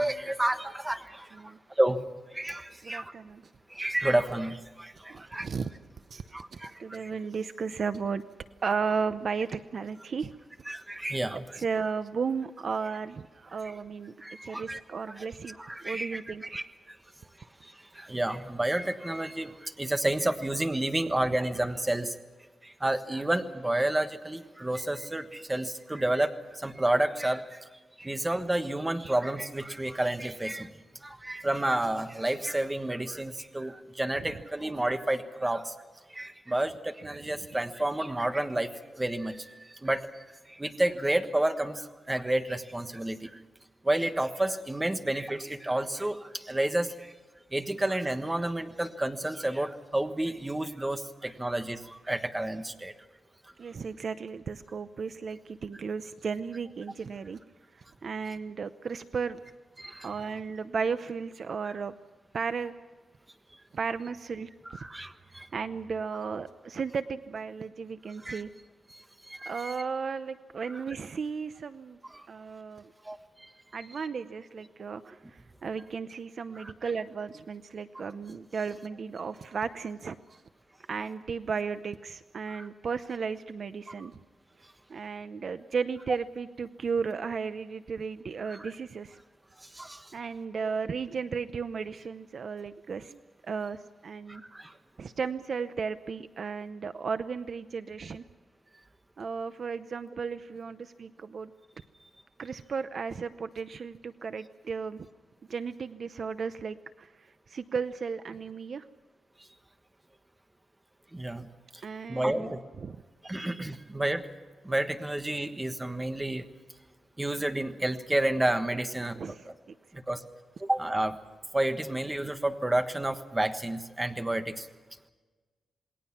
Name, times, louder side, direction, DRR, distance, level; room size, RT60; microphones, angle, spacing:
voice 1, 0.0-2.0 2.3-3.1 3.7-5.5 6.3-7.1 10.7-11.6 14.2-14.8 15.2-15.3 15.6-16.2 16.5-17.0 17.6-22.2 22.6-27.7 28.0-30.7 31.0-35.7 36.1-43.4 43.8-47.1 47.5-52.9 59.8-60.1 64.8-65.5 68.2-68.4 68.9-69.7 72.1-72.3 73.0-73.5 76.6-76.7 77.9-78.0 82.5-82.7 88.5-88.6 89.6-90.1 94.3-94.7 111.1-111.5 112.1-112.6 113.2-114.3 114.6-116.4 117.2-119.2 119.9-120.2 120.6-121.2 121.5-124.7, right 1 dB, 15° right, 7 dB, 1.4 m, -30 dB
voice 2, 2.8-3.5 5.1-5.7 6.1-6.2 6.5-8.2 8.6-10.4 11.3-14.1 14.4-15.6 15.8-16.6 37.4-37.5 53.6-57.4 57.7-59.4 60.0-61.9 62.3-62.7 63.7-64.8 65.3-68.5 69.5-72.0 72.3-72.9 73.7-80.2 80.9-84.2 84.9-89.2 90.1-94.4 95.0-98.2 99.2-101.5 102.4-105.1 105.5-108.9 111.8-113.0 119.2-119.7, right 5 dB, 50° right, 11 dB, 0.7 m, -34 dB
27.5 x 20.5 x 5.9 m, 1.3 s
wide cardioid pair, 140°, 0 cm